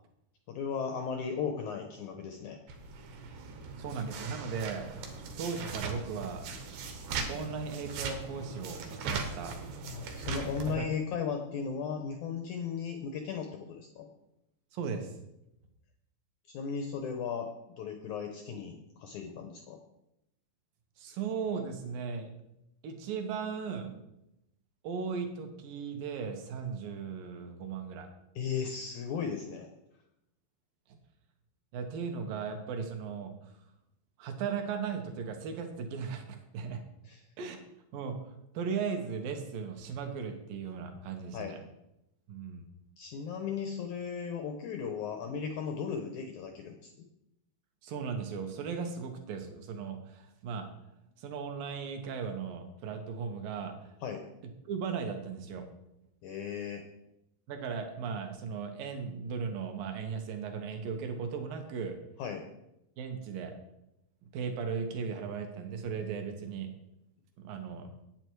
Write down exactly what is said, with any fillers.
それはあまり多くない金額ですね。そうなんですよ。なので、当時から僕はオンライン英会話講師をしてました。そのオンライン英会話っていうのは日本人に向けてのってことですか？そうです。ちなみにそれはどれくらい月に稼いでたんですか？そうですね。一番多い時でさんじゅうごまんぐらい。えー、すごいですね。いやっていうのがやっぱりその働かないとというか生活できなかったんでもうとりあえずレッスンをしまくるっていうような感じですはい。ね。うん。ちなみにそれはお給料はアメリカのドルでいただけるんです。そうなんですよ。それがすごくて、そその、まあ、そのオンライン英会話のプラットフォームがはい。奪わないだったんですよ。えだから、まあ、その円ドルの、まあ、円安円高の影響を受けることもなく、ー、はい。現地でペイパル経由で払われてたんで、それで別に、あの、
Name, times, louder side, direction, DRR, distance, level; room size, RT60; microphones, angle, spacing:
voice 1, 0.5-2.6 9.8-14.1 16.5-17.5 17.8-19.8 28.3-29.7 37.0-37.2 41.3-41.6 43.0-46.9 54.0-54.2 56.2-56.8 62.2-62.4, left 6 dB, 90° left, 4 dB, 1.7 m, -36 dB
sound 1, 2.7-10.8, right 4 dB, 85° right, 3.4 m, -39 dB
voice 2, 3.8-4.9 5.4-6.4 7.3-9.6 10.7-10.9 14.7-15.1 21.0-22.3 22.8-23.9 24.8-28.1 31.7-33.5 34.2-36.8 37.4-37.7 37.9-41.6 42.3-42.7 47.8-50.7 51.2-53.9 54.7-55.7 57.5-62.0 63.0-63.5 64.3-66.7 67.4-68.0, right 6 dB, 65° right, 5 dB, 2.6 m, -37 dB
10.0 x 8.8 x 4.6 m, 0.84 s
omnidirectional pair, 4.7 m